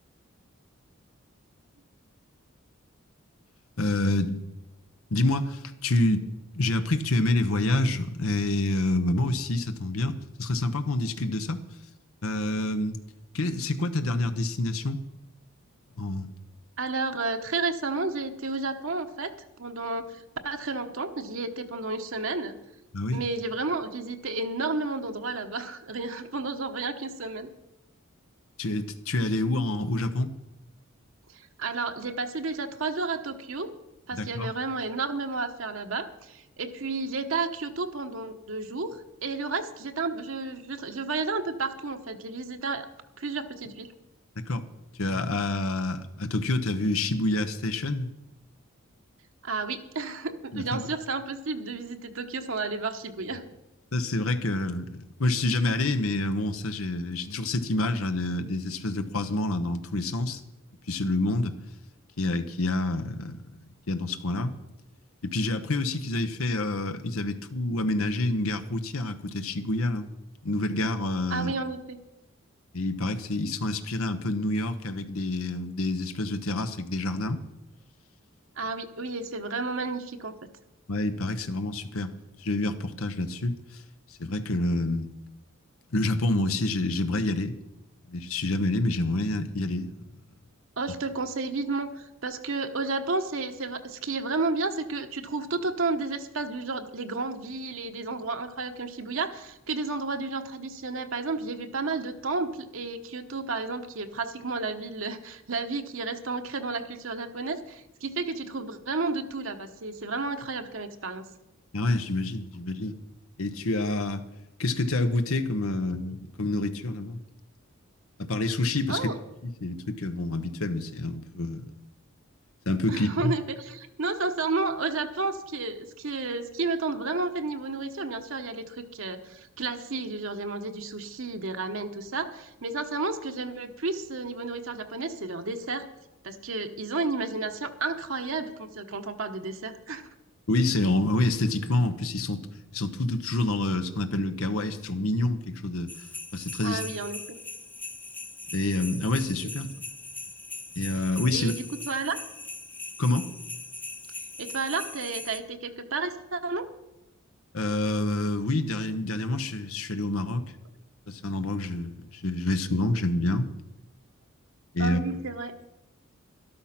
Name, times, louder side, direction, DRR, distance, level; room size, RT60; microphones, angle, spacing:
voice 1, 3.8-4.4 5.1-6.3 6.5-11.6 12.2-13.0 13.3-15.0 16.0-16.3 22.9-23.2 28.6-30.3 34.1-34.5 44.5-44.7 44.9-48.1 50.5-50.9 53.9-60.4 60.9-61.5 62.2-63.4 63.9-64.5 65.3-70.1 70.4-71.5 72.7-77.4 80.9-82.1 82.4-83.8 84.2-85.1 85.9-87.6 88.1-90.0 111.7-113.0 113.4-114.3 114.6-117.2 118.2-119.1 119.4-121.7 122.7-123.3 140.5-142.5 142.7-146.1 146.3-146.8 148.5-149.7 150.8-151.5 153.0-153.3 157.5-160.4 161.1-163.5 164.7-165.0, left 2 dB, 90° left, 9 dB, 1.0 m, -27 dB
voice 2, 16.8-19.3 19.6-22.5 23.1-27.5 31.3-33.7 34.1-42.9 43.2-43.9 49.4-53.4 71.3-72.0 78.6-80.3 90.8-111.3 118.9-119.2 122.9-135.9 136.2-140.1 146.6-147.2 151.3-152.2 154.4-156.7 164.8-165.5, right 3 dB, 70° right, 6 dB, 1.1 m, -32 dB
sound 1, 145.9-155.4, left 3 dB, 10° left, 0.7 m, -40 dB
13.0 x 12.5 x 5.9 m, 0.92 s
head